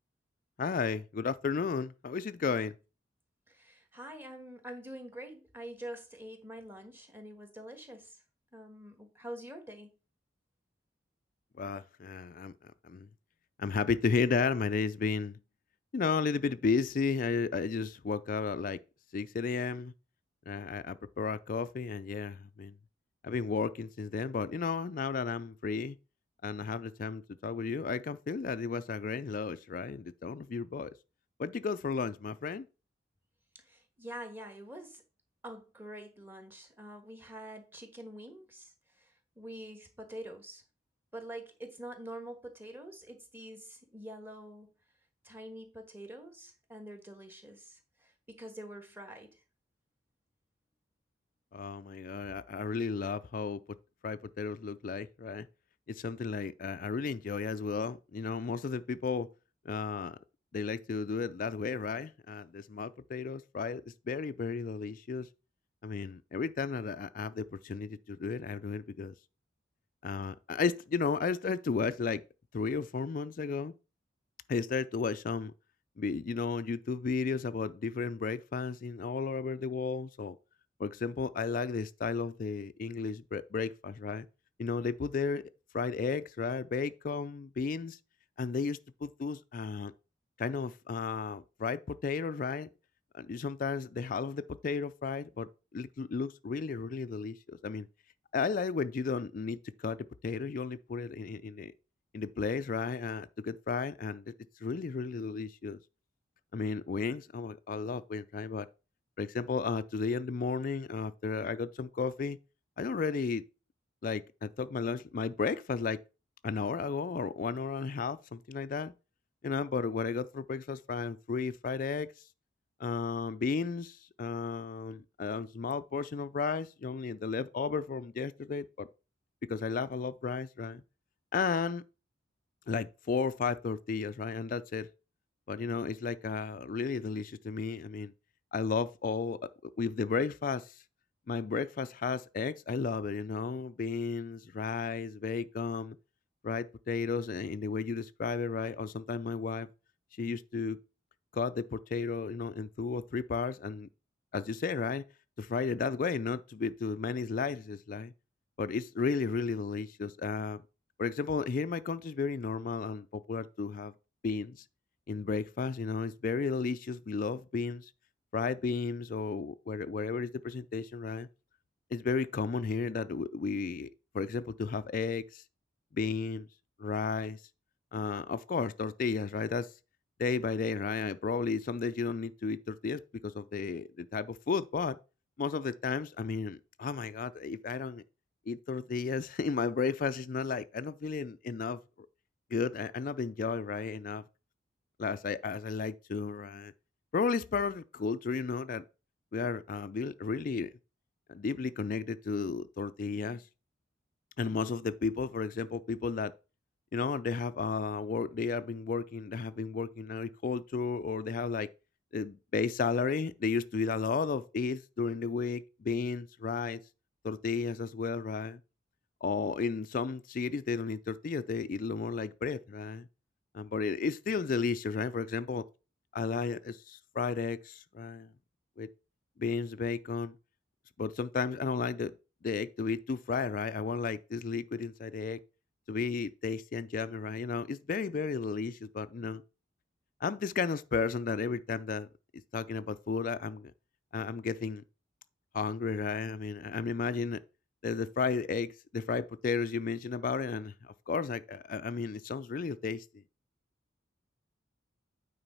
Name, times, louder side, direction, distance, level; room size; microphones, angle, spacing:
voice 1, 0.6-2.8 11.6-13.1 13.6-15.4 15.9-18.8 19.1-19.9 20.5-22.7 23.2-26.0 26.4-30.9 31.4-32.7 51.5-53.6 54.0-55.5 55.9-59.3 59.7-60.2 60.5-65.3 65.8-69.1 70.0-72.2 72.5-73.7 74.5-75.5 76.0-80.4 80.8-84.3 84.6-85.4 85.7-88.0 88.4-89.9 90.4-92.7 93.1-97.9 98.3-101.7 102.1-104.3 104.6-105.8 106.5-108.7 109.2-112.4 112.8-113.4 114.0-116.0 116.4-118.9 119.4-122.1 122.8-128.9 129.5-130.8 131.3-131.8 132.7-134.9 135.5-138.1 138.5-140.7 141.3-146.0 146.4-149.7 150.2-150.8 151.3-153.9 154.3-155.0 155.4-158.1 158.6-160.6 161.0-163.9 164.2-164.6 165.1-167.9 168.3-171.3 171.9-173.9 174.1-175.4 175.9-176.5 176.8-177.4 177.9-179.7 180.2-185.0 185.4-188.0 188.5-192.1 192.5-194.2 195.0-196.7 197.1-198.8 199.3-200.7 201.3-203.4 204.4-206.3 206.9-211.7 212.1-216.8 217.2-218.6 219.2-223.1 223.5-225.6 226.1-228.3 228.8-228.9 229.4-230.4 231.0-232.1 232.4-235.4 235.9-239.4 240.2-242.1 242.5-243.7 244.1-244.8 245.5-247.4 247.8-253.0, left 5 dB, 45° left, 0.3 m, -33 dB
voice 2, 3.5-8.2 8.5-9.9 33.7-35.0 35.4-38.7 39.0-39.1 39.4-40.6 41.1-44.7 45.2-49.4, right 1 dB, 10° right, 1.4 m, -46 dB
9.0 x 3.7 x 5.5 m
head